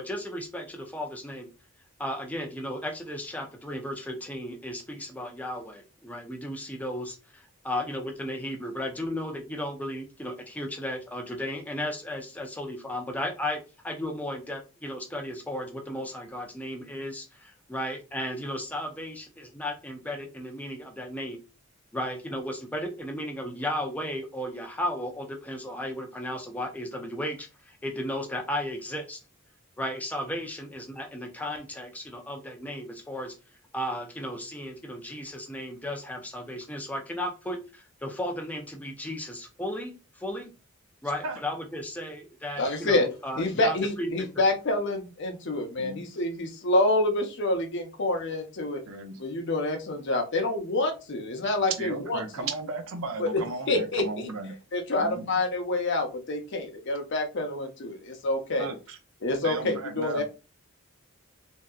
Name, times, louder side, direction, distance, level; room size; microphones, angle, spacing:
voice 1, 0.0-1.5 2.0-21.4 21.9-29.2 29.8-33.4 33.7-40.5 41.0-44.1, left 1 dB, 5° left, 0.5 m, -35 dB
voice 2, 42.6-43.1 43.4-48.8 49.2-52.2 53.2-54.3 54.7-58.7 59.2-60.2, left 2 dB, 55° left, 0.6 m, -27 dB
voice 3, 48.9-49.2 51.8-54.5 54.9-55.4 58.6-59.0 59.4-60.2, right 3 dB, 85° right, 0.6 m, -35 dB
3.2 x 2.7 x 2.3 m
head